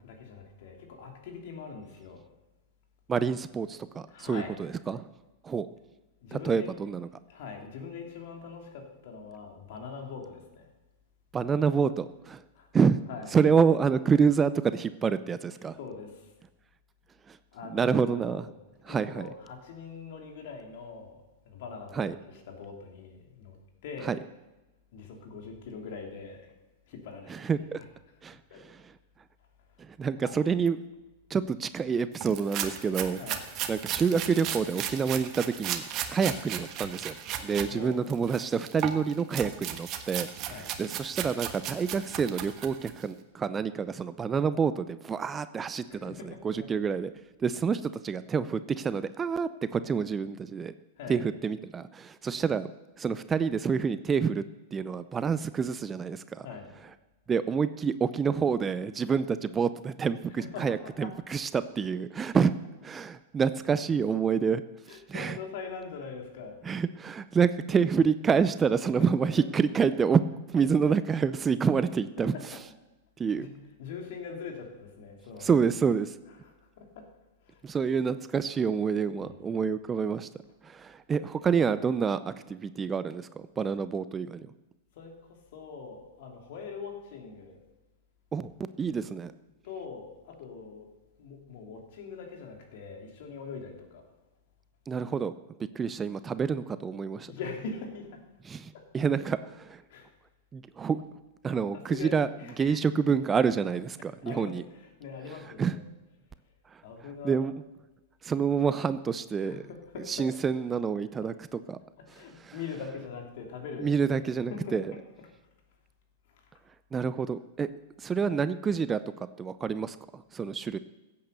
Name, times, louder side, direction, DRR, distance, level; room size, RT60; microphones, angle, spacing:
voice 1, 0.0-2.2 4.1-4.5 6.2-6.7 7.3-10.7 12.6-12.7 13.1-13.3 15.8-16.3 17.5-18.4 18.9-22.0 22.5-23.6 23.8-24.1 24.9-26.4 26.9-27.4 28.5-28.6 30.2-30.3 33.2-33.4 36.3-36.4 37.7-37.9 40.5-40.7 45.9-46.7 51.0-51.2 56.4-56.7 60.4-60.7 61.0-61.1 64.9-66.6 72.3-72.4 73.3-73.5 73.8-75.5 76.4-77.0 77.4-77.6 79.2-79.6 85.0-85.1 85.5-87.6 89.6-90.9 91.2-94.0 97.3-98.2 98.7-98.8 99.9-100.1 101.7-102.8 104.2-104.5 105.0-105.8 106.8-107.4 109.4-110.3 112.1-114.2 114.5-114.6, left 5 dB, 55° left, 2 dB, 2.9 m, -42 dB
voice 2, 3.1-5.1 5.4-5.7 6.3-7.1 11.3-12.4 12.7-13.0 13.3-15.8 17.3-17.4 17.7-18.5 18.8-19.3 21.9-22.2 24.0-24.2 27.3-27.8 28.2-28.9 29.8-30.8 31.3-33.2 33.7-35.8 36.1-37.2 37.4-47.1 47.4-50.7 51.1-52.7 53.0-54.4 54.7-56.5 57.3-62.5 62.8-64.6 64.9-65.4 66.6-70.2 70.5-72.6 73.2-73.5 75.4-76.2 77.6-80.3 80.6-84.5 88.3-88.5 88.8-89.3 94.9-95.3 95.7-97.3 98.4-99.8 100.5-101.0 101.4-102.3 102.6-104.6 105.6-105.8 106.7-106.8 107.2-107.5 108.2-109.6 110.1-111.8 112.1-112.6 113.8-114.9 116.9-117.7 118.0-120.8, right 6 dB, 20° right, 14 dB, 0.5 m, -28 dB
sound 1, 32.2-37.7 38.1-43.0, right 10 dB, 40° right, 1.4 m, -36 dB
15.5 x 8.6 x 6.7 m, 1.1 s
figure-of-eight pair, 100°, 0 cm